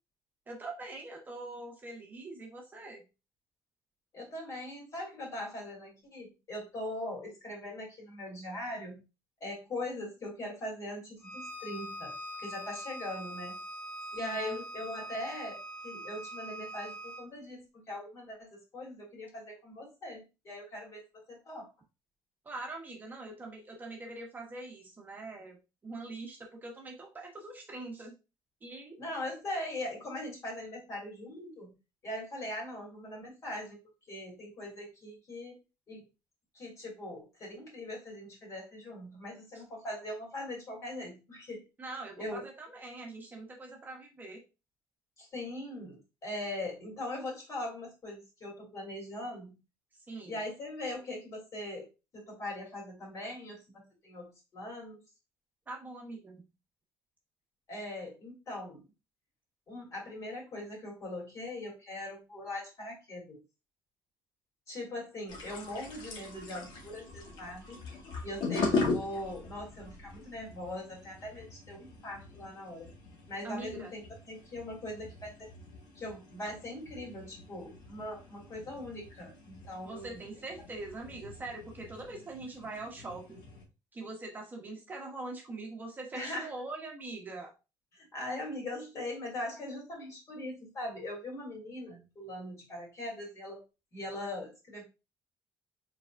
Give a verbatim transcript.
Eu tô bem, eu tô feliz. E você? Eu também. Sabe o que eu tava fazendo aqui? Eu tô escrevendo aqui no meu diário é, coisas que eu quero fazer antes dos trinta, porque já tá chegando, né? E aí eu, Sim. eu até que- eu te mandei mensagem por conta disso, porque alguma dessas coisas eu queria fazer com você. E aí eu quero ver se você topa. Claro, amiga. Não, eu também, eu também deveria fazer isso, né? Uma lista, porque eu também tô perto dos trinta. E Não, eu sei. E como a gente faz aniversário junto, e aí eu falei, ah, não, eu vou mandar mensagem, porque tem coisa aqui que, e- que, tipo, seria incrível se a gente fizesse junto. Mas se você não for fazer, eu vou fazer de qualquer jeito, porque não, eu vou eu, fazer também. A gente tem muita coisa para viver. sim. É, então eu vou te falar algumas coisas que eu tô planejando, e Sim. aí você vê o que que você, você toparia fazer também, ou se você tem outros planos. Tá bom, amiga. É, então, um- a primeira coisa que eu coloquei, eu quero pular de paraquedas. Tipo assim, eu morro de medo de altura, você sabe? E eu sei que eu vou. Nossa, eu vou ficar muito nervosa, eu tenho até medo de ter um infarto lá na hora. Mas ao mesmo Amiga, tempo eu sei que é uma coisa que vai ser, que eu, vai ser incrível, tipo, uma, uma coisa única. você Então, tem certeza, amiga? Sério, porque toda vez que a gente vai ao shopping, que você tá subindo escada rolante comigo, você fecha o olho, amiga. ai, amiga, eu sei, mas eu acho que é justamente por isso, sabe? Eu vi uma menina pulando de paraquedas e ela, e ela escreveu.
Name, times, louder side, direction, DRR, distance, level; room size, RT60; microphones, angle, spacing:
voice 1, 0.5-3.0 14.2-14.6 22.4-28.2 28.6-29.0 41.8-44.4 50.1-50.3 55.7-56.4 73.4-73.9 79.8-83.5 83.9-87.5, right 2 dB, 25° right, 1 dB, 0.9 m, -43 dB
voice 2, 4.1-9.0 9.4-13.6 14.1-21.7 29.0-31.7 32.0-33.8 34.1-35.6 35.9-36.0 36.5-41.6 42.2-42.4 45.2-49.5 50.3-51.9 52.1-55.0 57.7-58.8 59.7-63.4 64.7-67.8 68.2-72.9 73.3-74.0 74.3-75.5 75.9-80.2 86.1-86.5 87.9-93.6 93.9-94.8, left 1 dB, 40° left, -2 dB, 2.9 m, -41 dB
Bowed string instrument, 11.2-17.3, right 1 dB, 20° left, 0.7 m, -43 dB
sound 1, 65.3-83.6, left 3 dB, 70° left, 1.6 m, -40 dB
4.7 x 4.1 x 2.5 m, 0.29 s
cardioid pair, 130°, 8 cm